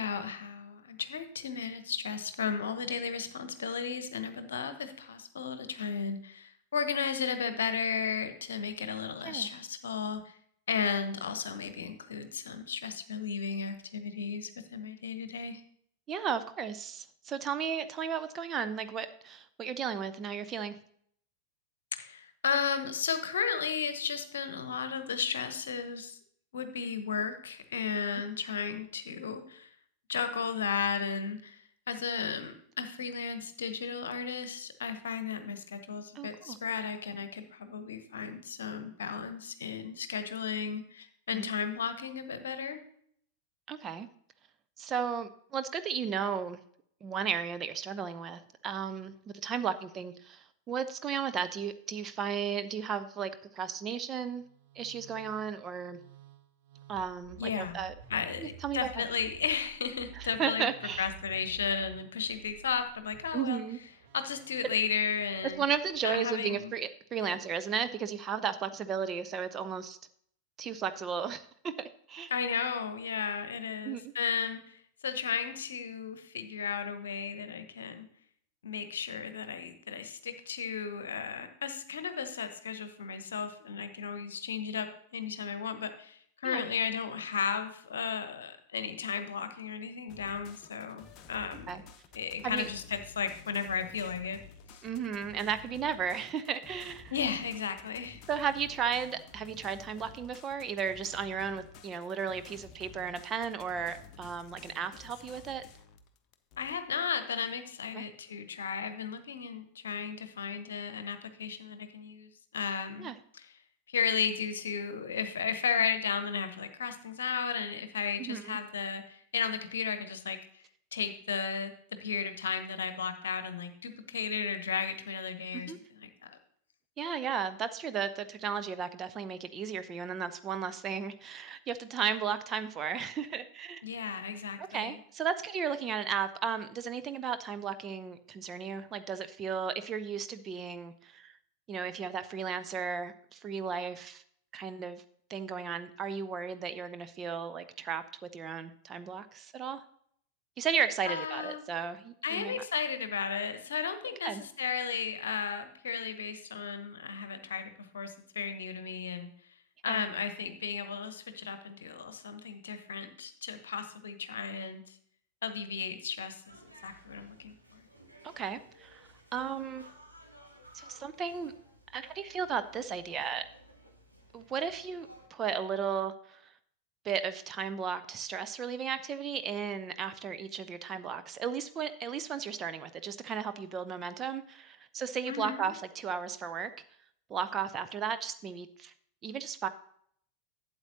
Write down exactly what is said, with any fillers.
About how I'm trying to manage stress from all the daily responsibilities, and I would love, if possible, to try and organize it a bit better to make it a little less Sure. stressful, and also maybe include some stress relieving activities within my day to day. Yeah, of course. So tell me tell me about what's going on, like what what you're dealing with and how you're feeling. Um, so currently it's just been a lot of the stresses would be work Mhm. and trying to juggle that, and as a a freelance digital artist, I find that my schedule is a Oh, bit cool. sporadic and I could probably find some balance in scheduling and Mhm. time blocking a bit better. Okay. So, well, it's good that you know one area that you're struggling with. Um, with the time blocking thing, what's going on with that? Do you do you find do you have like procrastination issues going on, or um, like a, Yeah, a yeah, I tell me about that. definitely definitely procrastination and then pushing things off. I'm like, oh well, hmm I'll just do it later, It's and one of the yeah, joys of being a having free freelancer, isn't it? Because you have that flexibility, so it's almost too flexible. I know, yeah, it is. Mhm. Um, so trying to figure out a way that I can make sure that I that I stick to uh, a s- kind of a set schedule for myself, and I can always change it up anytime I want. But Yeah. currently, I don't have uh, any time blocking or anything down, so um, Okay. it, it Have kind of you? just hits like whenever I feel like it. hmm And that could be never. Yeah, exactly. So have you tried have you tried time blocking before? Either just on your own with, you know, literally a piece of paper and a pen, or um, like an app to help you with it? I have not, but I'm Okay. excited to try. I've been looking and trying to find a, an application that I can use. Um, Yeah. purely due to if if I write it down, then I have to like cross things out, and if I just hmm have the it on the computer, I can just like take the the period of time that I blocked out and like duplicate it or drag it to another day or hmm something like that. Yeah, yeah, that's true. The the technology of that could definitely make it easier for you, and then that's one less thing you have to time block time for. Yeah, Okay, exactly. so that's good you're looking at an app. Um, does anything about time blocking concern you? Like, does it feel if you're used to being, you know, if you have that freelancer, free life kind of thing going on, are you worried that you're gonna feel like trapped with your own time blocks at all? You said you're excited about it, Um, so y- I you am may not. excited about it. So I don't think Good. necessarily uh purely based on I haven't tried it before, so it's very new to me, and Yeah. um I think being able to switch it up and do a little something different to possibly try and alleviate stress is exactly what I'm looking for. Okay. Um. So something. uh, How do you feel about this idea? What if you put a little bit of time blocked stress relieving activity in after each of your time blocks? At least when, at least once you're starting with it, just to kind of help you build momentum. So say you block Mhm. off like two hours for work, block off after that, just maybe f- even just five.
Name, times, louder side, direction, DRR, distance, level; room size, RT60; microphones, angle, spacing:
voice 1, 0.0-10.3 10.7-15.6 22.0-26.2 26.5-29.7 30.1-42.8 57.4-57.8 58.1-60.7 61.0-63.6 64.1-65.6 66.0-66.7 67.2-67.4 72.3-78.1 78.6-91.7 92.1-94.4 97.1-98.2 106.6-113.5 113.9-120.6 120.9-121.7 122.0-126.4 133.8-135.0 151.0-151.6 152.2-159.3 159.8-165.0 165.4-166.6 166.8-167.9 185.3-185.7, left 6 dB, 65° left, 11 dB, 0.9 m, -34 dB
voice 2, 16.1-20.7 36.1-36.6 41.3-41.5 43.7-44.1 44.8-46.6 47.0-54.4 54.7-56.0 56.9-57.9 58.4-58.9 60.1-61.1 63.3-63.8 65.6-70.0 70.6-72.3 73.8-74.1 86.4-86.7 91.7-91.8 92.4-92.7 94.8-97.1 98.3-105.6 107.9-108.0 113.0-113.2 118.2-118.6 125.5-125.8 127.0-133.8 134.6-141.4 141.7-144.2 144.5-145.0 145.3-148.0 148.3-149.8 150.6-152.6 154.2-154.4 159.8-160.0 168.2-169.9 170.7-171.5 171.9-173.4 174.3-176.5 177.0-186.7 187.3-188.9 189.2-189.7, right 7 dB, 25° right, 11 dB, 0.7 m, -35 dB
Musical instrument, 54.3-66.1, right 6 dB, 55° right, 1.2 m, -53 dB
sound 1, 90.1-106.8, left 6 dB, 35° left, 0.9 m, -53 dB
sound 2, 166.4-175.3, equal, 90° right, 1.7 m, -56 dB
12.0 x 8.2 x 2.8 m, 0.63 s
figure-of-eight pair, 90°, 0 cm